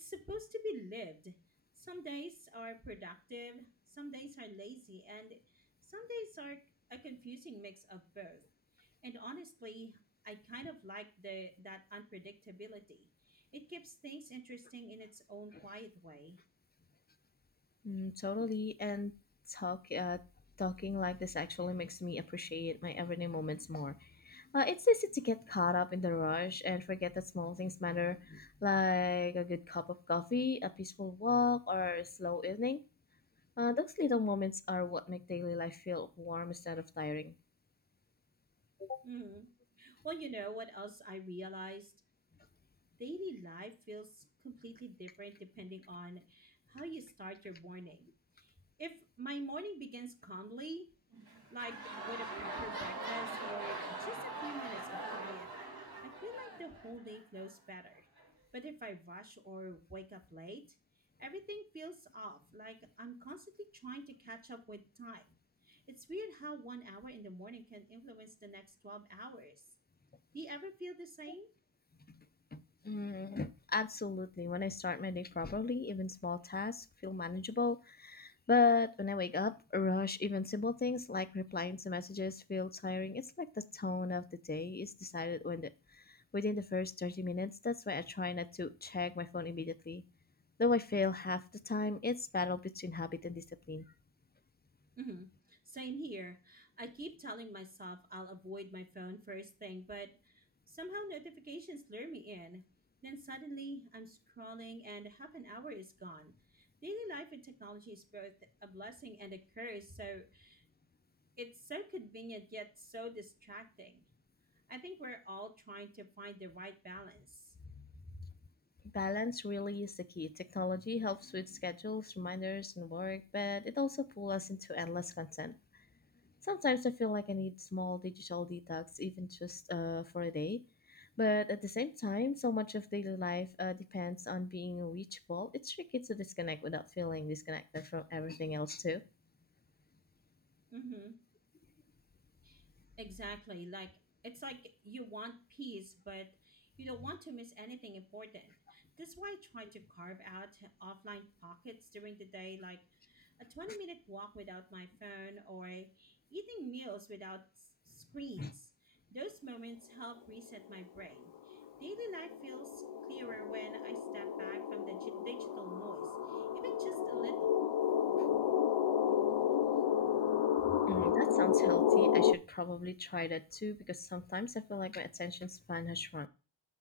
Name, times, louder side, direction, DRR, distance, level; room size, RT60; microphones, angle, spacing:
voice 1, 0.0-1.3 1.8-6.6 6.9-8.4 8.8-10.0 10.2-16.4 39.0-39.5 39.8-41.9 43.0-48.1 48.4-48.5 48.8-50.8 51.3-55.5 55.8-58.1 58.5-60.6 61.2-63.5 63.8-65.3 65.6-69.5 70.3-71.5 95.0-102.6 103.0-108.3 108.6-110.6 111.4-114.0 114.7-117.7 118.0-118.3 140.7-141.1 142.4-142.6 143.0-143.9 144.2-144.6 144.8-152.8 153.1-157.4 157.9-162.8 163.1-167.7 170.7-170.8, right 1 dB, 20° right, 4 dB, 1.3 m, -47 dB
voice 2, 17.8-19.1 19.5-20.2 20.6-32.8 33.6-37.3 38.8-39.0 72.1-72.2 72.5-90.0 90.6-93.9 118.9-125.6 126.4-130.6 130.9-139.0 153.7-153.8 158.4-158.5 170.9-176.3, left 4 dB, 20° left, 13 dB, 0.5 m, -36 dB
sound 1, 51.1-57.5 58.2-58.3, right 2 dB, 55° right, 2.1 m, -43 dB
sound 2, 161.0-161.1 161.5-172.3, left 9 dB, 70° left, 0.6 m, -31 dB
6.3 x 5.8 x 4.7 m, 0.31 s
wide cardioid pair, 90°, 46 cm